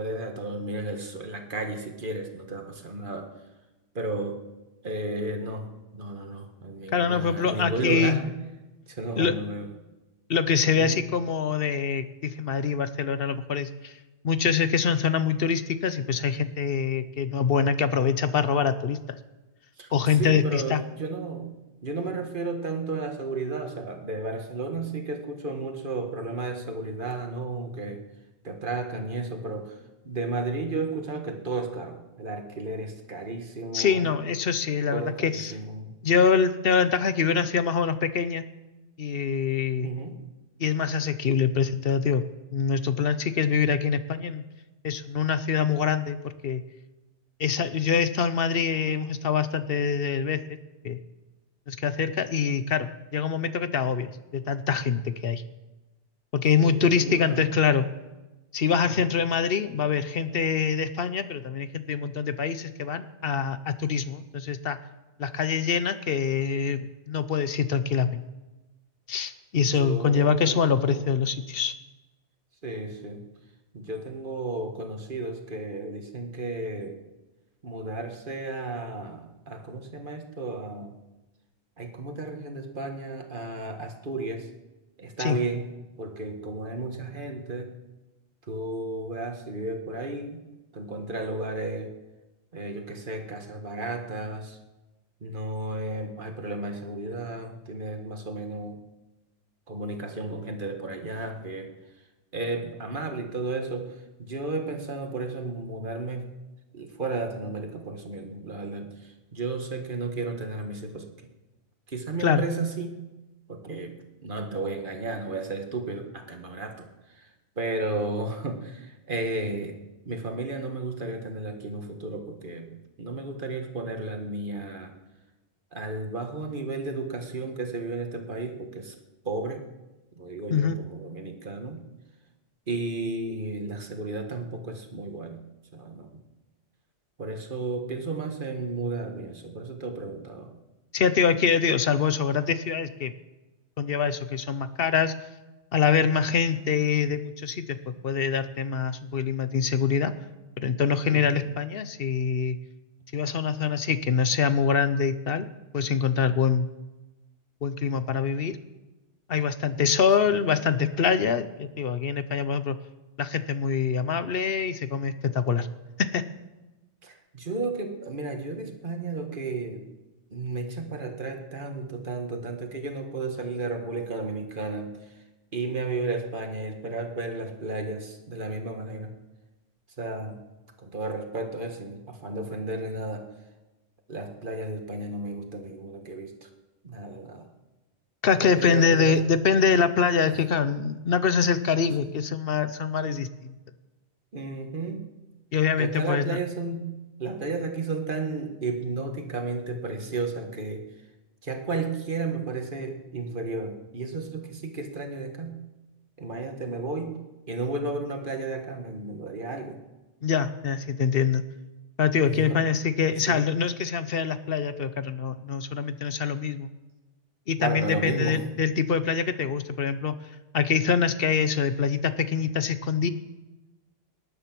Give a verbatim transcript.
puedes hasta dormir en el su- en la calle si quieres, no te va a pasar nada. Pero eh, no, no, no, no, en Claro, no, por ninguna, ejemplo, en ningún aquí lugar. Eso no, lo, no me... lo que se ve así Ujú. como de, dice Madrid, Barcelona, a lo mejor es muchos es que son zonas muy turísticas y pues hay gente que no es buena que aprovecha para robar a turistas o gente Sí, despistada. pero yo no, yo no me refiero tanto a la seguridad. O sea, de Barcelona sí que escucho mucho problemas de seguridad, ¿no? Que te atracan y eso, pero de Madrid yo he escuchado que todo es caro. El alquiler es Sí, no, carísimo, eso sí, la todo verdad es que carísimo. yo tengo la ventaja de que vivo en una ciudad más o menos pequeña y, Ujú. y es más asequible el precio, te lo digo. Nuestro plan sí que es vivir aquí en España, en eso, no una ciudad muy grande, porque esa, yo he estado en Madrid, hemos estado bastantes veces, porque nos queda cerca, y claro, llega un momento que te agobias de tanta gente que hay, porque es muy Sí, yo turística, entonces me... claro, si vas al centro de Ujú. Madrid va a haber gente de España, pero también hay gente de un montón de países que van a, a turismo, entonces está las calles llenas que no puedes ir tranquilamente, y eso conlleva que suban Yo... los precios de los sitios. Sí, sí. Yo tengo conocidos que dicen que mudarse a, a ¿cómo se llama esto? A, ay, ¿cómo te región de España? A Asturias. Está Sí, bien, porque como hay mucha gente, tú veas si vives por ahí, te encuentras lugares, eh, yo qué sé, casas baratas, no eh, hay problema de seguridad, tienes más o menos comunicación con gente de por allá, que es amable y todo eso. Yo he pensado por eso en mudarme fuera de Latinoamérica, por eso mismo, la verdad. Yo sé que no quiero tener a mis hijos aquí. Quizá mi claro, empresa sí, porque no te voy a engañar, no voy a ser estúpido, acá es más barato. Pero eh, mi familia no me gustaría tenerla aquí en un futuro porque no me gustaría exponerla ni a al bajo nivel de educación que se vive en este país, porque es pobre, lo digo yo ujú, como dominicano, y la seguridad tampoco es muy buena. O sea, no. Por eso pienso más en mudarme, y eso, por eso te he preguntado. sí, tío, aquí, tío, salvo eso, grandes ciudades que conlleva eso, que son más caras, al haber más gente de muchos sitios, pues puede darte más, un poquito más de inseguridad, pero en tono general Ujú. España, si, si vas a una zona así que no sea muy grande y tal, puedes encontrar buen, buen clima para vivir. Hay bastante sol, Sí. bastantes playas. y, tío, aquí en España, por ejemplo, la gente es muy amable y se come espectacular. Yo lo que, mira, yo de España lo que me echa para atrás tanto, tanto, tanto, es que yo no puedo salir de la República Dominicana, irme a vivir a España y esperar ver las playas de la misma manera. O sea, con todo el respeto, eh, sin afán de ofender ni nada, las playas de España no me gustan ninguna que he visto. Nada, nada. Claro, es que Prefiero depende de, mil... depende de la playa, es que claro, una cosa es el Caribe, que son, mar- son mares distintos. Ujú. Y Y obviamente, acá las pues no. playas son, las playas de aquí son tan hipnóticamente preciosas que ya cualquiera me parece inferior. Y eso es lo que sí que extraño de acá. Imagínate, me voy y no vuelvo a ver una playa de acá, me, me daría algo. Ya, ya sí te entiendo. Claro, tío, Y aquí en yo España no, sí que, o sea, no, sí, no es que sean feas las playas, pero claro, no, no, seguramente no sea lo mismo. Y claro, también no es lo depende del, mismo. del tipo de playa que te guste. Por ejemplo, aquí hay zonas que hay eso, de playitas pequeñitas escondidas,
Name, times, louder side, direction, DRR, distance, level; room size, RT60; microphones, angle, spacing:
voice 1, 0.0-3.3 4.0-4.4 4.8-8.3 8.9-9.7 10.7-11.1 19.8-21.5 21.8-28.1 28.4-29.8 30.1-34.1 34.9-36.0 39.8-40.2 56.6-57.4 58.8-59.2 69.6-71.1 72.6-73.3 73.7-77.0 77.6-81.0 81.8-84.5 85.0-85.7 86.0-87.7 88.5-90.4 90.7-91.9 92.5-94.6 95.2-98.8 99.7-101.7 102.3-106.3 106.7-111.1 111.9-113.0 113.5-114.0 114.2-116.9 117.1-117.3 117.6-119.8 120.1-124.9 125.7-129.0 129.3-129.6 130.2-131.8 132.7-135.4 135.7-136.2 137.2-140.5 151.1-151.4 160.2-160.5 167.0-169.9 170.3-174.9 175.5-179.2 180.0-180.4 180.8-183.3 184.1-186.5 186.8-187.5 188.4-189.2 190.3-190.4 191.8-191.9 194.3-195.1 195.8-196.9 197.2-200.9 201.4-205.6 206.2-207.2 207.5-209.8 212.2-212.6 213.3-213.5 217.6-218.4, right 3 dB, 45° right, 5 dB, 1.7 m, -33 dB
voice 2, 6.9-8.2 9.2-9.3 10.3-14.0 14.2-19.2 19.9-20.8 33.7-35.5 36.0-38.5 39.0-39.9 40.6-42.2 42.5-44.4 44.8-46.2 46.4-46.6 47.4-50.6 50.8-51.0 51.7-55.4 56.3-57.9 58.5-64.8 65.2-68.2 69.1-71.7 85.2-85.4 112.2-112.4 130.5-130.8 140.9-143.1 143.8-145.1 145.7-150.1 150.6-152.6 153.1-155.5 155.7-156.7 157.6-158.6 159.3-162.8 163.2-165.7 166.0-166.2 188.2-193.6 195.5-196.4 210.2-211.4 212.0-216.7 217.5-220.1 220.5-223.1, left 6 dB, 55° left, 13 dB, 0.9 m, -24 dB
19.0 x 10.5 x 6.0 m, 1.1 s
omnidirectional pair, 1.2 m